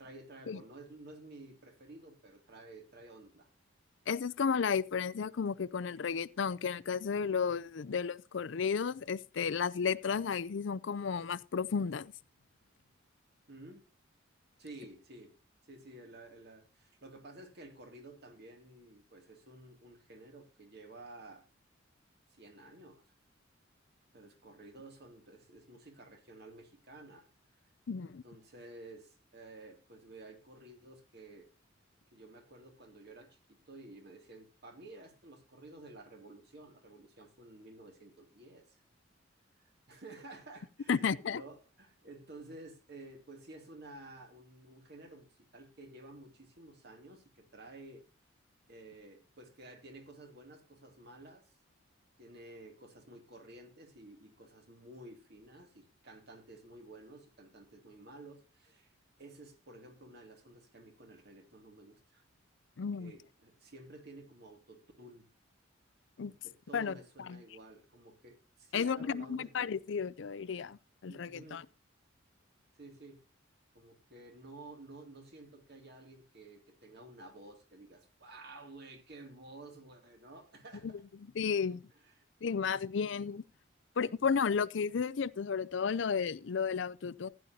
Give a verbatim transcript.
trae, trae algo. Sí. No es, no es mi preferido, pero trae, trae onda. Esa es como la diferencia como que con el reggaetón, que en el caso de los, de los corridos, este, las letras ahí sí son como más profundas. Ujú. Sí, sí, sí, sí. la- la- Lo que pasa es que el corrido también, pues es un, un género que lleva cien años. O sea, los corridos son, es, es música regional mexicana. Mm. Entonces, eh, pues ve, hay corridos que, que yo me acuerdo cuando yo era chiquito y me decían, para mí esto, los corridos de la revolución, la revolución fue en mil novecientos diez. ¿No? Entonces, eh, pues sí es una, un, un género musical que lleva muchísimos años y que trae, eh, pues que tiene cosas buenas, cosas malas, tiene cosas muy corrientes y, y cosas muy finas y cantantes muy buenos y cantantes muy malos. Esa es, por ejemplo, una de las ondas que a mí con el reggaetón no me gusta, Mm. que siempre tiene como autotune, como que todo Bueno, le suena igual, como que sí es un ritmo muy arreglamos. parecido, yo diría, el Ujú. reggaetón. Sí, sí. Como que no, no, no siento que haya alguien que, que tenga una voz que digas, wow, güey, qué voz, güey, ¿no? Sí, sí, más bien, por- bueno, lo que dices es cierto, sobre todo lo de, lo del autotune.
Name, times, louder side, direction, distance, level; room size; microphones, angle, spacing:
voice 1, 0.0-3.5 13.5-13.9 14.6-15.3 15.6-21.4 22.4-23.0 24.1-27.3 28.0-31.5 32.1-38.8 39.6-48.0 48.7-51.4 52.2-58.9 59.2-62.2 63.0-65.3 66.2-69.7 71.1-71.7 72.8-73.2 73.7-81.0 81.7-81.8 82.0-82.2, right 2 dB, 55° right, 2.5 m, -52 dB
voice 2, 4.1-12.1 27.9-28.2 40.9-41.4 62.8-63.1 66.2-66.3 66.7-66.9 68.7-71.6 80.8-80.9 81.4-81.8 82.4-83.4 84.0-87.3, left 6 dB, 65° left, 0.5 m, -33 dB
15.5 x 10.0 x 2.8 m
head